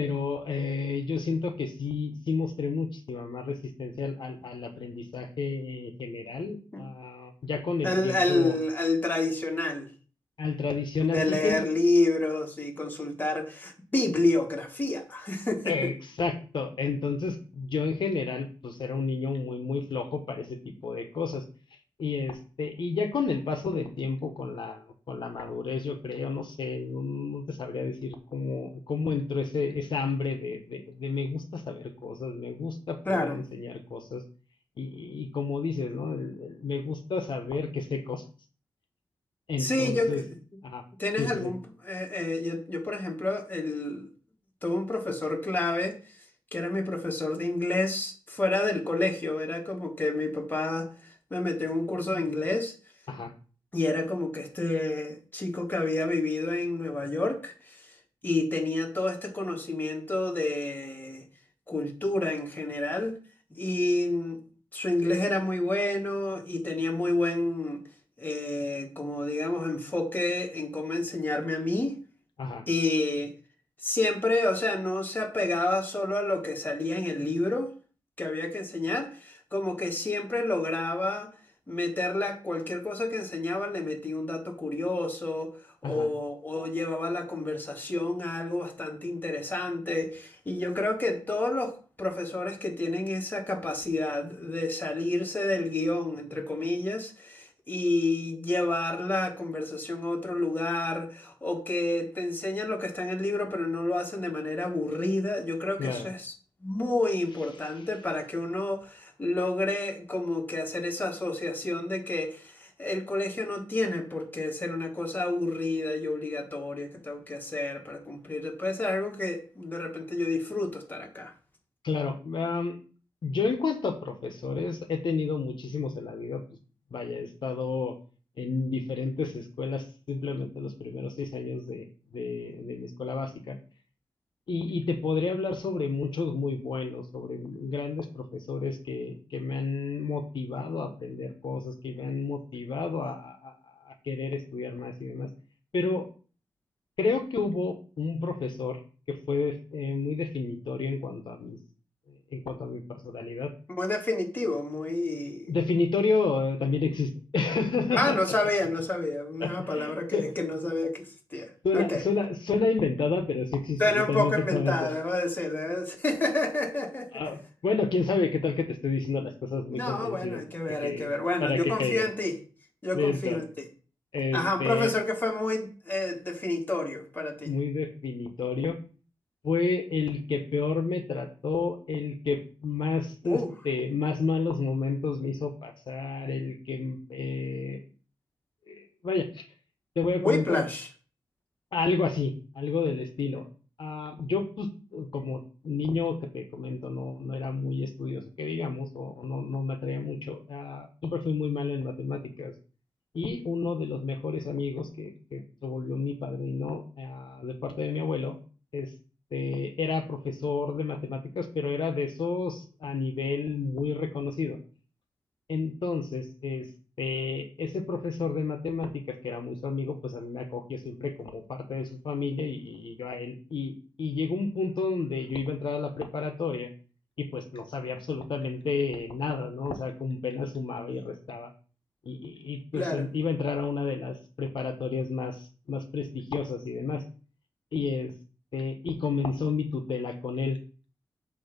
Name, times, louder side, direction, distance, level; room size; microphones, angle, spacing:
voice 1, 0.0-8.5 10.4-11.6 15.6-21.4 22.0-34.2 34.8-38.2 39.5-40.2 40.6-40.8 41.2-41.5 53.1-53.3 72.4-72.6 85.8-86.1 105.8-106.1 121.8-122.8 123.2-126.4 126.9-127.9 128.4-131.8 132.1-133.6 134.5-143.5 143.8-145.3 145.7-146.1 147.0-148.8 149.1-151.6 152.1-153.5 155.5-158.2 159.4-160.2 161.6-164.9 167.1-171.1 171.4-172.0 172.9-173.4 174.1-174.9 177.5-178.8 179.4-183.4 183.6-187.8 188.7-189.4 189.9-190.6 191.7-193.4 193.8-202.5 203.1-208.4 208.7-208.9 209.3-214.6 215.5-216.7 217.0-223.7 224.0-226.7 227.2-231.5 232.0-237.0 237.7-238.1 238.5-240.6, left 4 dB, 70° left, 1.2 m, -31 dB
voice 2, 7.8-9.9 11.0-15.9 33.0-33.4 39.6-40.2 41.0-41.6 41.8-44.1 44.6-46.0 46.5-50.9 51.3-52.7 53.7-57.8 58.2-61.3 61.7-63.2 63.5-64.4 64.7-67.8 68.2-71.9 72.7-73.3 73.8-77.7 78.2-81.3 81.7-85.5 85.8-106.3 106.6-121.3 153.7-155.5 157.9-162.0 163.8-167.1 169.7-172.4 172.8-173.6 174.3-177.5 183.2-183.5 190.2-190.9 232.7-233.1, left 2 dB, 20° left, 1.4 m, -29 dB
8.3 x 3.2 x 6.0 m
wide cardioid pair, 125°, 8 cm